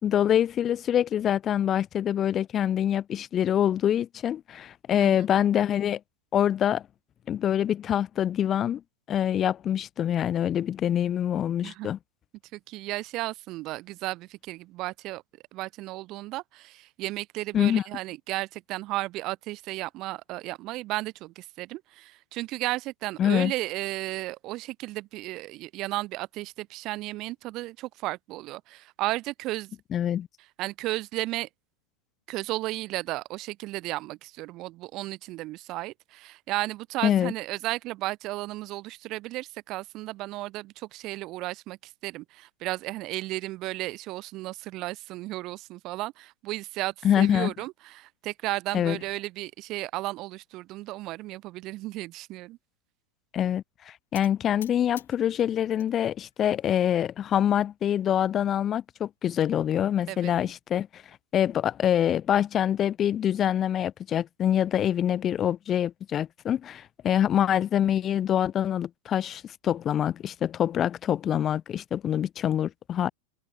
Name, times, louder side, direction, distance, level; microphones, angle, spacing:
voice 1, 0.0-6.0 6.3-6.8 7.3-8.8 9.1-12.0 17.5-17.8 23.2-23.5 29.9-30.3 37.0-37.3 47.0-47.5 48.7-49.0 53.3-60.9 61.3-73.1, left 10 dB, 25° left, 1.7 m, -25 dB
voice 2, 12.5-15.2 15.5-29.7 30.6-31.5 32.3-52.6 60.1-60.3, right 18 dB, 40° right, 1.3 m, -34 dB
sound 1, 54.1-55.9 56.3-56.9 57.5-57.6 57.9-58.0 58.4-58.5 59.6-60.2, left 9 dB, 65° left, 6.5 m, -50 dB
figure-of-eight pair, 90°, 0 cm